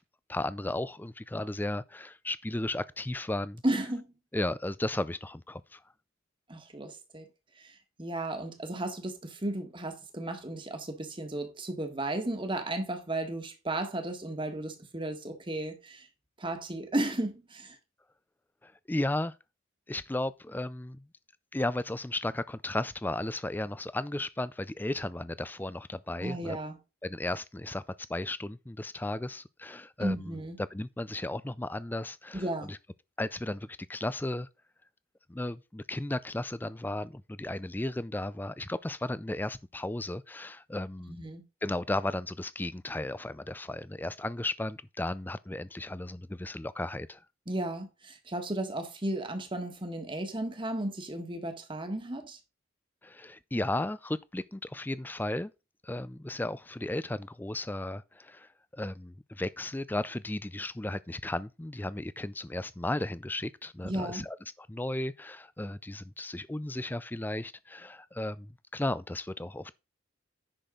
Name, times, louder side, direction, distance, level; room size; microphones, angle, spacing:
voice 1, 0.3-3.6 4.3-5.8 18.6-19.4 19.9-21.1 21.5-26.6 27.0-27.8 28.1-30.4 30.7-32.8 33.2-34.5 35.3-41.2 41.6-47.2 53.0-55.5 55.8-69.7, left 1 dB, 10° left, 0.4 m, -35 dB
voice 2, 3.6-4.1 6.5-7.3 7.6-16.0 16.4-17.8 26.2-26.8 30.0-30.6 32.3-32.7 41.1-41.4 47.5-52.4 63.8-64.3, right 1 dB, 25° right, 1.6 m, -34 dB
10.0 x 6.2 x 3.8 m
head